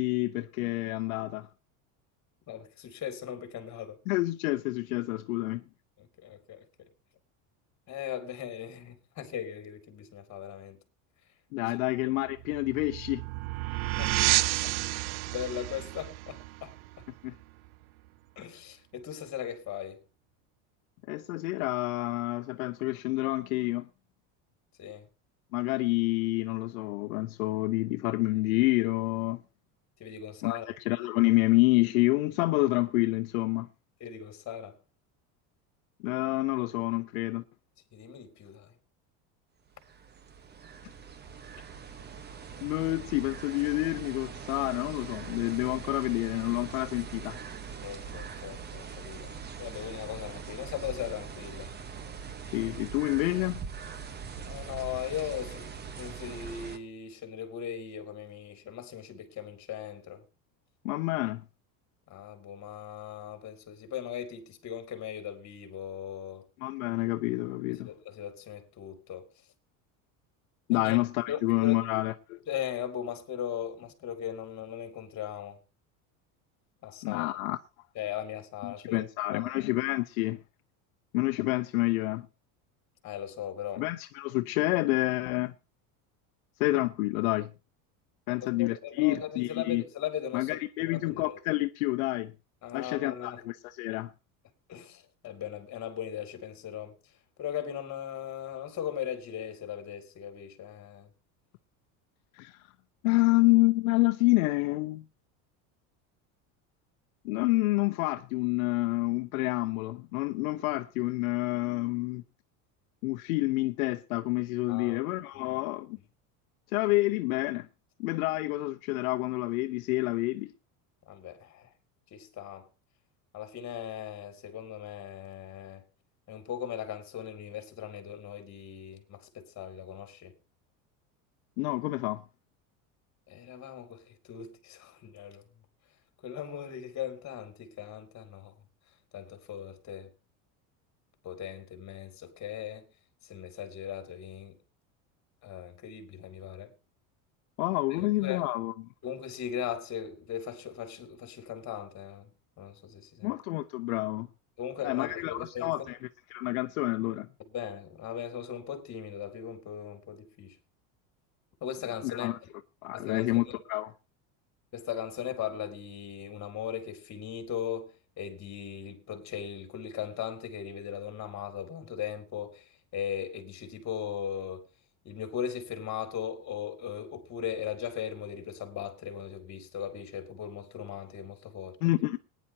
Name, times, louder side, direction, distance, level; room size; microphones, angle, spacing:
voice 1, 0.0-1.5 4.1-5.6 11.5-13.2 17.2-17.3 21.1-23.9 25.5-29.4 30.4-33.7 36.0-37.4 42.6-47.4 52.5-53.6 60.8-61.4 66.6-67.9 70.7-72.4 77.0-77.6 78.6-80.4 81.1-82.3 83.8-85.5 86.6-87.5 88.3-89.8 90.3-92.3 92.7-94.1 102.4-102.6 103.0-105.0 107.2-112.2 113.0-116.0 116.7-117.7 118.0-120.5 131.6-132.2 147.6-148.7 153.2-154.3 154.8-156.0 156.3-157.3 162.0-162.4 162.8-163.9 181.8-182.2, left 20 dB, 90° left, 0.8 m, -28 dB
voice 2, 2.5-4.0 6.0-6.9 7.9-10.8 11.6-11.8 14.0-14.8 15.2-16.7 18.4-20.0 24.8-25.1 30.0-30.7 34.0-34.8 37.9-38.7 47.8-51.7 54.5-60.2 62.1-66.4 67.8-69.3 70.7-71.0 71.3-71.8 72.5-75.6 76.8-77.3 77.9-79.7 83.0-83.8 88.3-91.4 92.6-93.4 94.7-96.9 97.4-101.1 114.7-115.0 115.3-115.6 121.1-121.7 122.1-122.7 123.3-125.8 126.3-130.3 133.3-135.4 136.2-138.5 139.1-140.1 141.2-142.8 143.2-144.5 145.4-146.7 147.9-148.5 149.0-152.3 152.6-153.3 154.6-155.9 157.5-160.5 161.6-162.5 162.9-163.6 164.7-174.7 175.0-181.8, left 9 dB, 40° left, 2.7 m, -38 dB
sound 1, 12.3-17.7, right 19 dB, 80° right, 0.6 m, -31 dB
sound 2, 39.7-56.8, right 6 dB, 25° right, 1.1 m, -42 dB
20.0 x 10.0 x 2.8 m
supercardioid pair, 130°, 41 cm